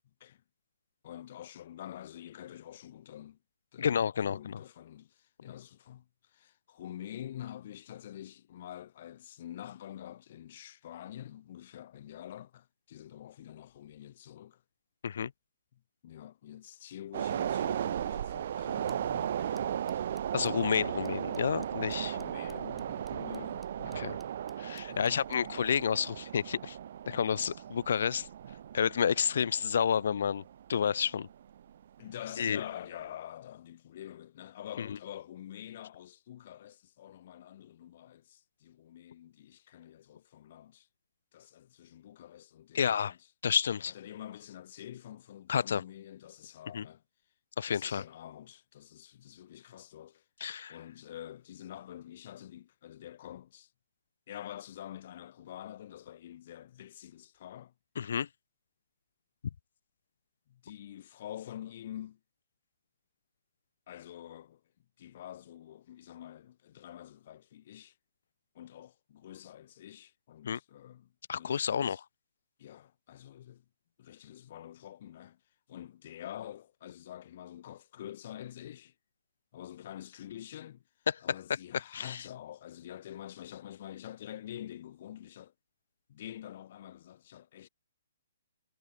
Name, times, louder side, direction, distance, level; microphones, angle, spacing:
voice 1, 1.0-3.4 3.7-14.6 15.7-20.1 22.0-24.2 24.9-25.5 32.0-40.9 41.3-43.2 43.8-47.0 47.7-50.2 50.7-53.7 54.3-57.7 60.5-62.2 63.9-64.6 65.0-67.9 68.5-72.0 72.6-73.6 74.0-75.4 75.7-78.9 79.5-80.8 81.2-85.5 86.1-87.7, left 11 dB, 45° left, 3.2 m, -47 dB
voice 2, 3.8-4.6 15.0-15.3 20.3-22.2 23.9-24.2 24.6-26.8 27.1-28.3 28.7-30.4 30.7-31.3 32.4-32.6 34.8-34.9 42.7-43.1 43.4-43.9 45.5-45.8 46.7-46.9 47.6-48.0 50.4-50.8 58.0-58.3 70.4-70.6 71.3-72.0 81.1-81.2 81.9-82.2, left 7 dB, 65° left, 0.9 m, -30 dB
sound 1, 17.1-31.7 32.0-32.2, right 10 dB, 55° right, 0.4 m, -36 dB
sound 2, 18.6-25.5, left 4 dB, 5° left, 5.1 m, -67 dB
hypercardioid pair, 155°, 0 cm